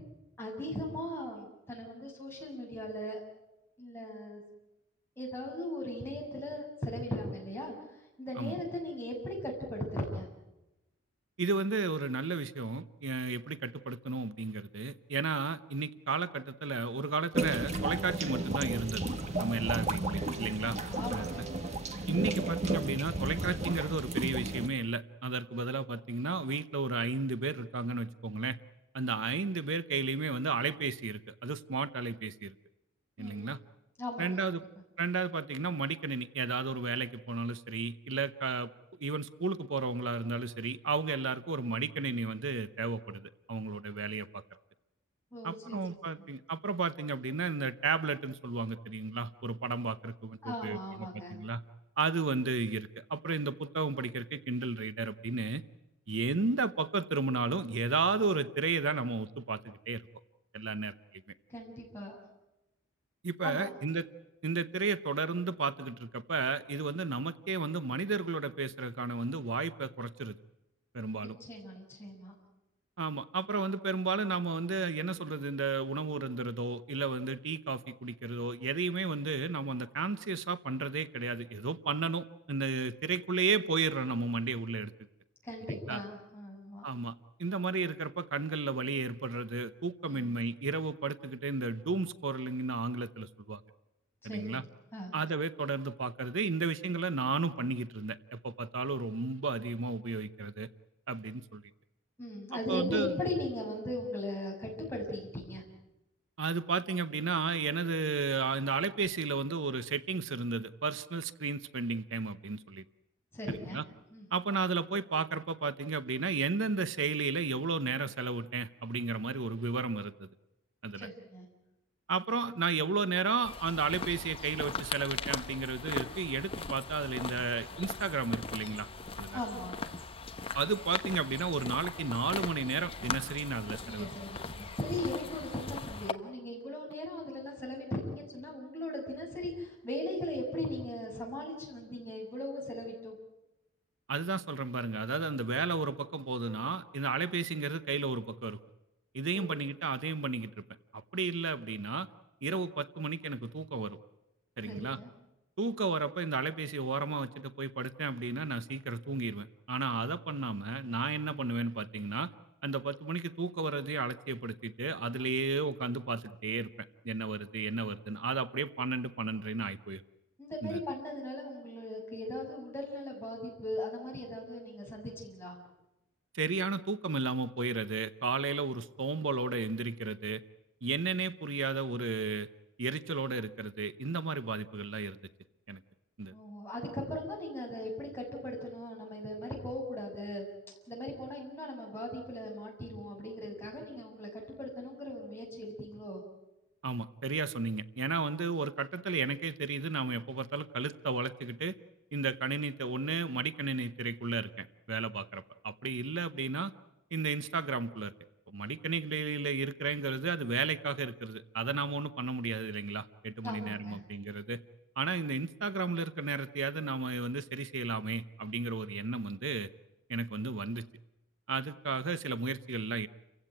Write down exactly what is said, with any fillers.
அதிகமா தன்னை வந்து சோஷியல் மீடியால, இல்ல ஏதாவது ஒரு இணையத்துல செலவிடுறாங்க இல்லையா? இந்த ஆமா. நேரத்த நீங்க எப்படி கட்டுப்படுத்துறீங்க? இது வந்து ஒரு நல்ல விஷயம். எ எப்படி கட்டுப்படுத்தணும் அப்படிங்கிறது. ஏன்னா, இன்னைக்கு காலகட்டத்தில ஒரு காலத்தில தொலைக்காட்சி மட்டும் தான் இருந்தது. நம்ம எல்லார் வீட்லயும் இல்லைங்களா? இந்த ஆமா. இதுல. இன்னைக்கு பார்த்தீங்க அப்படின்னா, தொலைக்காட்சிங்கிறது ஒரு பெரிய விஷயமே இல்ல. அதற்கு பதிலா பார்த்தீங்கன்னா, வீட்ல ஒரு ஐந்து பேர் இருக்காங்கன்னு வச்சுக்கோங்களேன். அந்த ஐந்து பேர் கையிலயுமே வந்து அலைபேசி இருக்கு. அதுவும் ஸ்மார்ட் அலைபேசி இருக்கு. ம், இல்லைங்களா? ம். ஆமாங்க. 2வது கண்டிப்பா. 2வது பார்த்தீங்கன்னா, மடிக்கணினி. ஏதாவது ஒரு வேலைக்கு போனாலும் சரி, இல்ல க ஈவன் ஸ்கூலுக்கு போறவங்களா இருந்தாலும் சரி, அவங்க எல்லாருக்கும் ஒரு மடிக்கணினி வந்து தேவைப்படுது. அவங்களோட வேலைய பார்க்கறக்கு. ஓ! சரி, அப்புறம் சரி. பார்த்தீங்க அப்புறம் பார்த்தீங்க அப்படின்னா, இந்த டேப்லெட்ன்னு சொல்லுவாங்க தெரியுங்களா? ஒரு படம் பார்க்கறக்கு வந்து ஆமா, உபயோகிப்பாங்க ஆமாங்க. பார்த்தீங்களா? அது வந்து இருக்கு. அப்புறம் இந்த புத்தகம் படிக்கிறக்கு கிண்டல் ரீடர் அப்படின்னு, எந்த பக்கம் திரும்பினாலும் ஏதாவது ஒரு திரைய தான் நம்ம உத்து பார்த்துக்கிட்டே இருக்கோம். எல்லா நேரத்திலயுமே. கண்டிப்பா. இப்ப ஆமா. இந்த இந்த திரைய தொடர்ந்து பார்த்துக்கிட்டு இருக்கப்ப, இது வந்து நமக்கே வந்து மனிதர்களோட பேசுறதுக்கான வந்து வாய்ப்ப குறைச்சிருது, பெரும்பாலும். நிச்சயமா, நிச்சயமா. ஆமா. அப்புறம் வந்து பெரும்பாலும் நாம வந்து என்ன சொல்றது, இந்த உணவு அருந்துறதோ, இல்ல வந்து டீ, காஃபி குடிக்கிறதோ, எதையுமே வந்து நம்ம அந்த கான்ஷியஸா பண்றதே கிடையாது. ஏதோ பண்ணணும். இந்த திரைக்குள்ளேயே போயிர்றோம் நம்ம மண்டைய உள்ள எடுத்துக்கிட்டு. இல்லைங்களா? கண்டிப்பா. ஆமா. ஆமா. இந்த மாரி இருக்கிறப்ப கண்கள்ல வலி ஏற்படுறது, தூக்கமின்மை, இரவு படுத்துக்கிட்டு இந்த டூம் ஸ்க்ரோலிங்ன்னு ஆங்கிலத்தில சொல்வாங்க. சரி. சரிங்களா? ஆ. அதவே தொடர்ந்து பார்க்கறது. இந்த விஷயங்கள நானும் பண்ணிக்கிட்டு இருந்தேன். எப்ப பார்த்தாலும் ரொம்ப அதிகமா உபயோகிக்கிறது அப்படின்னு சொல்லிட்டு. ம். அப்ப வந்து அதுலேருந்து எப்படி நீங்க வந்து உங்கள கட்டுப்படுத்திக்கிட்டீங்க? அது பார்த்தீங்க அப்படின்னா, எனது அ இந்த அலைபேசியில வந்து ஒரு செட்டிங்ஸ் இருந்தது. பர்சனல் ஸ்கிரீன் ஸ்பெண்டிங் டைம் அப்படின்னு சொல்லிட்டு. சரிங்க. சரிங்களா? ம். அப்ப நான் அதில போய் பார்க்கிறப்ப பார்த்தீங்க அப்படின்னா, எந்தெந்த செயலியில எவ்வளோ நேரம் செலவிட்டேன் அப்படிங்கிற மாரி ஒரு விவரம் இருந்தது அதுல. சரிங்க. அப்புறம் நான் எவ்வளோ நேரம் அந்த அலைபேசிய கையில வச்சு செலவிட்டேன் அப்படிங்கிறது இருக்கு. எடுத்து பார்த்தா அதில இந்த Instagram இருக்கு இல்லைங்களா? அதுல. ஆமா. அது பார்த்தீங்க அப்படின்னா, ஒரு நாளைக்கு நாலு மணி நேரம் தினசரி நான் அதில நீங்க செலவிட்டேன். சரி. சரி எனக்கு ஒரு சின்ன சந்தேகம். நீங்க இவ்வளோ நேரம் அதுலலாம் செலவிட்டுருக்கீங்கன்னு சொன்னா, உங்களோட தினசரி வேலைகள எப்படி நீங்க சமாளிச்சு வந்தீங்க? இவ்வளவு செலவிட்டும்? அதுதான் சொல்றேன் பாருங்க. அதாவது அந்த வேலை ஒரு பக்கம் போதுன்னா, இந்த அலைபேசிங்கிறது கையில ஒரு பக்கம் இருக்கும். ஓ! இதையும் பண்ணிக்கிட்டு, அதையும் பண்ணிக்கிட்டு இருப்பேன். அப்படி இல்ல அப்படின்னா, இரவு பத்து மணிக்கு எனக்கு தூக்கம் வரும். சரிங்களா? சரிங்க. தூக்கம் வரப்ப இந்த அலைபேசிய ஓரமா வச்சுட்டு போய் படுத்தேன் அப்படின்னா, நான் சீக்கிரம் தூங்கிருவேன். ஆனா அத பண்ணாம, நான் என்ன பண்ணுவேன்னு பார்த்தீங்கன்னா, அந்த பத்து மணிக்கு தூக்கம் வர்றதையும் அலட்சியப்படுத்திட்டு, அதிலேயே உட்காந்து பார்த்துக்கிட்டே இருப்பேன். என்ன வருது? என்ன வருதுன்னு. அது அப்படியே பன்னிரண்டு, 12:30ன்னு ஆயி போயிரும். இந்த இந்த மாரி இது. பண்ணதுனால உங்களுக்கு ஏதாவது உடல்நல பாதிப்பு, அந்த மாரி ஏதாவது நீங்க சந்திச்சீங்களா? சரியான தூக்கம் இல்லாம போயிறது. காலையில ஒரு சோம்பலோட எந்திரிக்கிறது. என்னன்னே புரியாத ஒரு எரிச்சலோட இருக்கிறது. இந்த மாரி பாதிப்புகள்லாம் இருந்துச்சு எனக்கு. இந்த ஓ! அதுக்கப்புறம் தான் நீங்க அத எப்படி கட்டுப்படுத்தணும்? நம்ம இந்த மாரி போகக்கூடாது. இந்த மாரி போனா இன்னும் நம்ம பாதிப்புல மாட்டிருவோம் அப்படிங்கிறதுக்காக நீங்க உங்கள கட்டுப்படுத்தணுங்கிற ஒரு முயற்சி எடுத்தீங்களோ? ஆமா. சரியா சொன்னீங்க. ஏன்னா வந்து ஒரு கட்டத்தில எனக்கே தெரியுது, நாம எப்ப பார்த்தாலும் கழுத்த வளைச்சுக்கிட்டு, இந்த கணினி த ஒண்ணு மடிக்கணினி திரைக்குள்ள இருக்கேன், வேலை பார்க்கிறப்ப. அப்படி இல்ல அப்படின்னா, இந்த Instagramக்குள்ள இருக்கேன். இப்ப மடிக்கணினியில இருக்கிறேங்கிறது, அது வேலைக்காக இருக்கிறது. அத நாம ஒண்ணும் பண்ண முடியாது இல்லைங்களா? எட்டு மணி நேரம் ஆமாங்க. அப்படிங்கிறது. ஆனா இந்த Instagramல இருக்கிற நேரத்தையாவது நாம வந்து சரி செய்யலாமே அப்படிங்கிற ஒரு எண்ணம் வந்து எனக்கு வந்து வந்துச்சு. அதுக்காக சில முயற்சிகள்லாம்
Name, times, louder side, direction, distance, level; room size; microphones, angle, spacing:
voice 1, 0.4-3.2 3.8-4.4 5.2-7.7 8.2-10.3 20.6-21.5 29.1-29.2 33.2-33.5 34.0-34.6 45.3-45.8 46.2-46.3 50.4-51.4 61.5-62.2 63.4-63.7 71.4-72.3 85.4-86.9 90.1-90.3 94.2-94.6 94.9-95.1 102.2-105.6 113.3-113.8 114.1-114.3 120.9-121.5 129.3-129.7 133.8-143.2 149.3-149.5 154.6-155.1 170.4-175.6 186.3-190.5 190.9-196.2 213.4-214.0, left 1 dB, 10° left, 6.8 m, -39 dB
voice 2, 11.4-19.0 19.4-20.8 21.1-21.4 22.1-28.6 28.9-32.5 33.2-33.6 34.2-34.6 35.0-38.7 39.0-44.4 45.4-51.6 52.0-55.6 56.1-60.0 60.5-61.2 63.2-64.1 64.4-70.4 70.9-71.4 73.0-84.9 85.9-86.0 86.8-87.1 87.4-93.6 94.2-94.6 95.1-100.7 101.1-101.6 102.7-103.1 106.4-112.8 113.7-113.8 114.3-120.3 120.8-121.1 122.1-128.9 129.2-129.4 130.5-134.1 144.1-148.6 149.1-150.6 150.9-152.1 152.4-154.0 154.6-155.0 155.6-162.3 162.6-166.7 167.0-170.0 170.6-170.8 176.3-180.4 180.8-182.5 182.8-185.2 185.7-185.8 186.2-186.3 196.8-201.8 202.1-206.7 207.1-208.1 208.5-214.6 215.0-219.7 220.1-220.9 221.5-223.1, right 4 dB, 85° right, 0.9 m, -33 dB
sound 1, 17.3-24.7, right 2 dB, 35° right, 1.6 m, -33 dB
sound 2, 123.4-136.1, left 4 dB, 30° left, 1.0 m, -40 dB
29.5 x 16.0 x 9.0 m
head